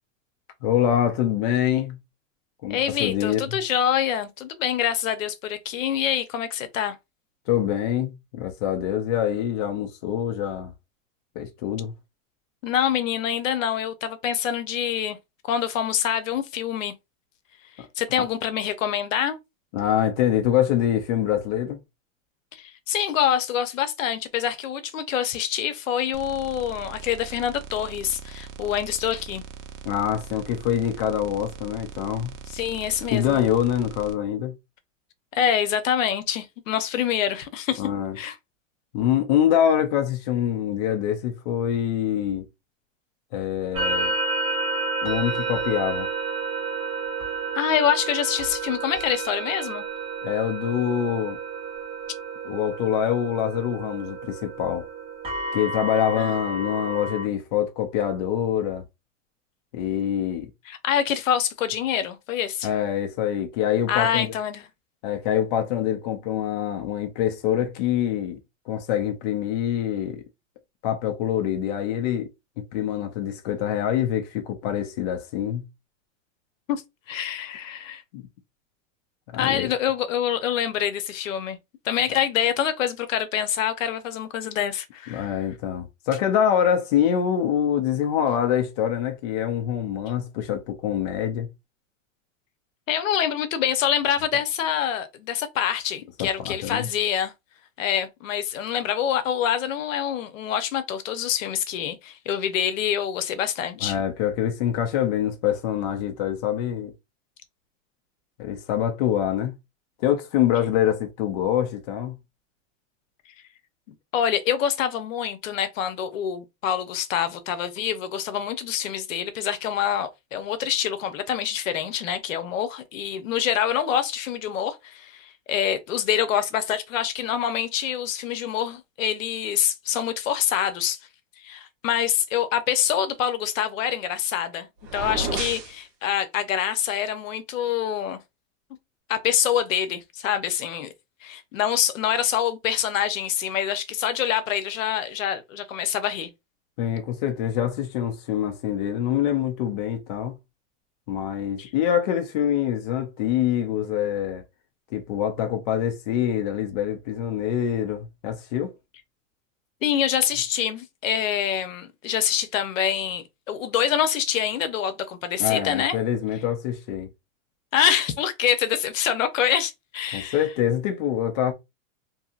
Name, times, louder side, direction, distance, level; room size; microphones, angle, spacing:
voice 1, 0.6-2.0 2.6-3.6 7.5-10.7 11.4-11.9 17.8-17.9 19.7-21.8 29.8-32.3 33.1-34.5 37.8-38.2 38.9-42.5 43.3-44.1 45.0-46.1 50.2-51.4 52.4-54.9 55.5-58.8 59.7-60.5 62.6-64.3 65.0-68.4 68.7-70.2 70.8-72.3 72.6-75.6 78.1-78.2 79.3-79.7 85.1-91.5 96.2-96.9 103.8-106.9 108.4-109.6 110.0-112.2 146.8-150.4 151.1-154.4 154.9-158.7 165.4-167.1 170.1-171.5, left 10 dB, 35° left, 0.4 m, -25 dB
voice 2, 2.7-7.0 12.6-15.2 15.5-16.9 17.8-19.4 22.5-29.4 32.5-33.4 35.3-37.8 38.2-38.3 47.5-49.8 56.2-56.3 60.7-62.7 63.9-64.6 76.7-76.8 77.1-78.0 79.4-81.6 81.8-85.4 92.9-97.3 97.8-104.0 114.1-131.0 131.4-134.7 134.9-138.2 139.1-140.9 141.2-146.3 151.6-151.7 159.8-165.9 167.7-170.4, left 9 dB, 75° left, 0.8 m, -25 dB
sound 1, 26.1-34.1, right 6 dB, 65° right, 0.7 m, -41 dB
sound 2, 43.7-57.3, right 3 dB, 15° right, 1.2 m, -30 dB
sound 3, 134.8-135.8, right 3 dB, 45° right, 1.1 m, -30 dB
2.7 x 2.6 x 2.4 m
supercardioid pair, 160°, 39 cm